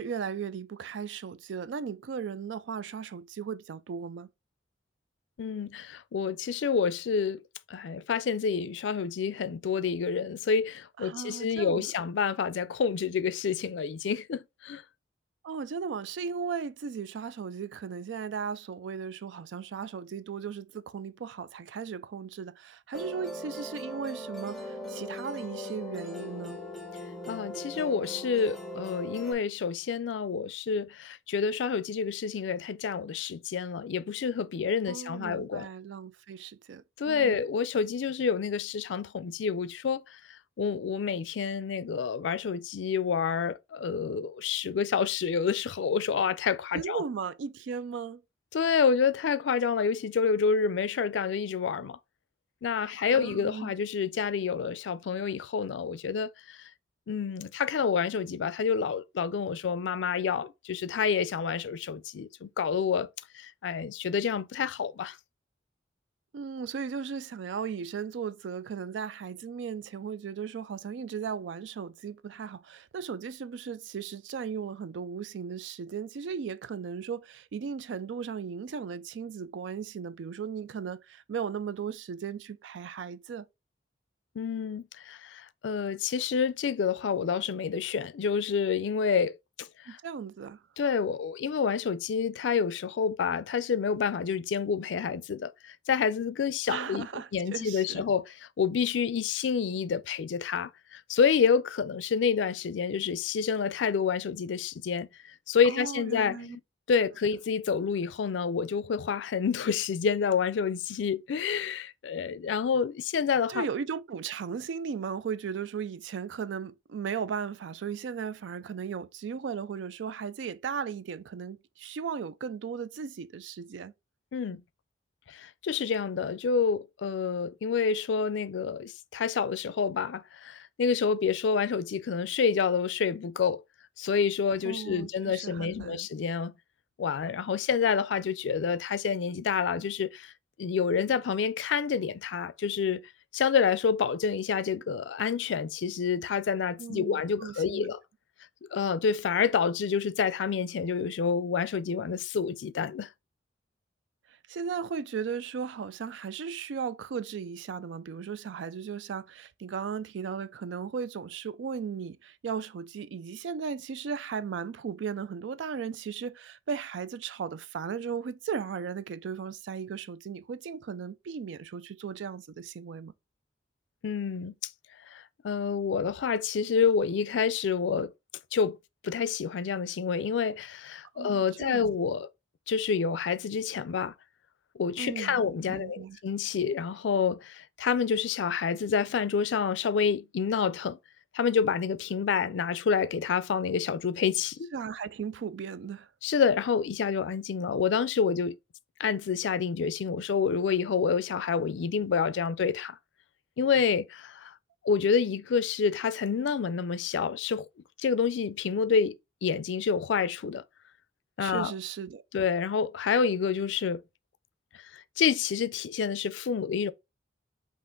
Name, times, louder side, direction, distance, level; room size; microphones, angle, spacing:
voice 1, 0.0-4.3 11.0-11.9 15.4-26.6 34.9-37.4 46.7-48.2 52.8-53.7 66.3-83.5 89.9-90.6 96.7-98.0 105.6-106.6 113.5-123.9 134.6-136.1 146.8-147.9 154.5-173.1 181.2-181.9 185.0-186.2 194.7-196.1 211.4-212.2, right 6 dB, 90° right, 0.4 m, -36 dB
voice 2, 5.4-7.4 7.7-14.8 27.3-35.7 37.0-40.0 40.6-47.0 48.5-52.0 52.6-56.6 57.1-63.1 63.3-65.2 84.4-89.3 89.6-90.0 90.8-105.1 105.5-106.6 106.9-113.7 124.3-124.6 125.3-133.6 134.0-136.5 137.0-140.3 140.6-143.0 143.3-148.0 148.7-153.1 174.0-174.5 175.1-178.1 178.5-178.8 179.0-182.3 182.7-184.1 184.8-191.0 191.3-194.7 196.2-198.6 199.0-203.0 203.6-204.5 204.8-207.7 208.0-209.2 209.4-210.6 211.4-211.7 212.3-214.0 214.9-216.9, left 6 dB, 85° left, 0.4 m, -28 dB
Musical instrument, 22.9-29.3, left 1 dB, ahead, 0.9 m, -40 dB
5.6 x 2.5 x 3.8 m
head